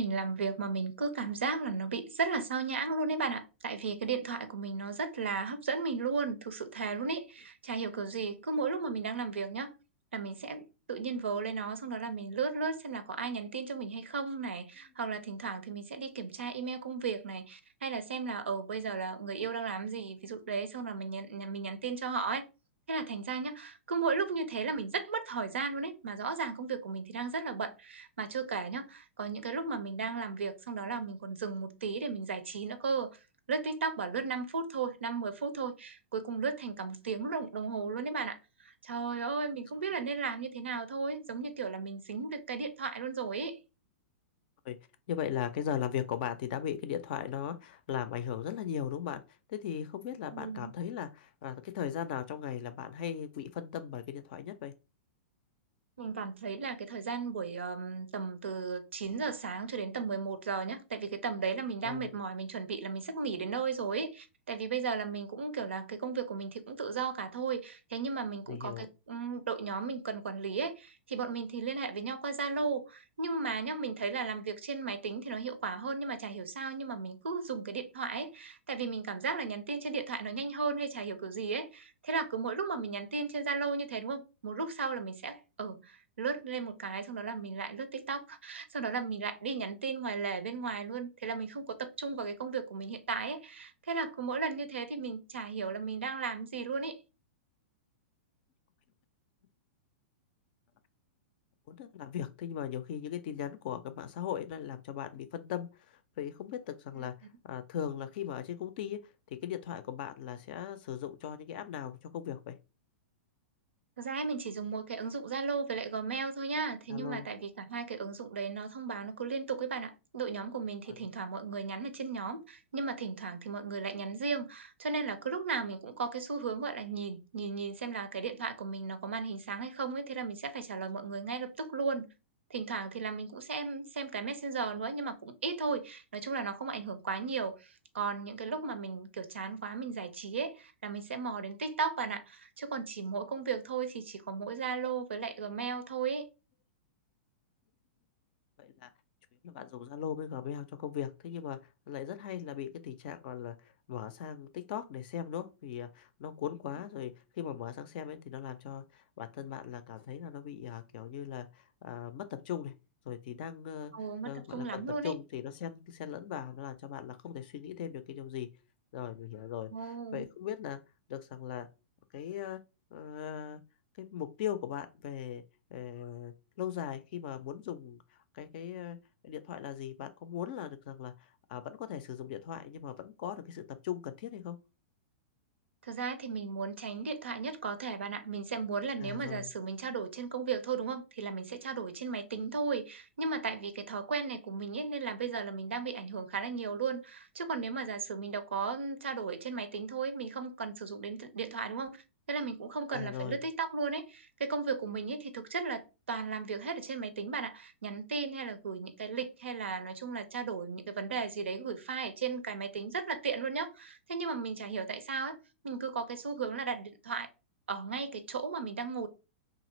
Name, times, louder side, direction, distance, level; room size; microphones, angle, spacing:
voice 1, 0.0-9.7 10.1-22.4 22.9-33.1 33.5-38.4 38.6-43.6 50.3-50.7 56.0-97.0 107.0-107.1 114.0-132.1 132.5-146.3 163.9-165.1 169.7-170.2 185.8-202.0 202.3-215.4 215.6-217.3 217.7-219.1, right 5 dB, 75° right, 0.5 m, -35 dB
voice 2, 45.1-49.2 49.5-54.7 61.8-62.1 68.5-68.9 101.7-112.6 116.9-117.3 120.9-121.1 148.6-148.9 149.4-151.6 151.9-162.7 163.1-163.9 164.3-168.5 168.9-170.8 171.1-171.7 172.1-172.6 172.9-173.6 174.0-175.4 175.7-178.0 178.3-179.0 179.2-181.1 181.5-184.6 189.0-189.5 202.9-203.4, left 9 dB, 50° left, 0.4 m, -38 dB
3.0 x 2.4 x 3.0 m
figure-of-eight pair, 105°, 6 cm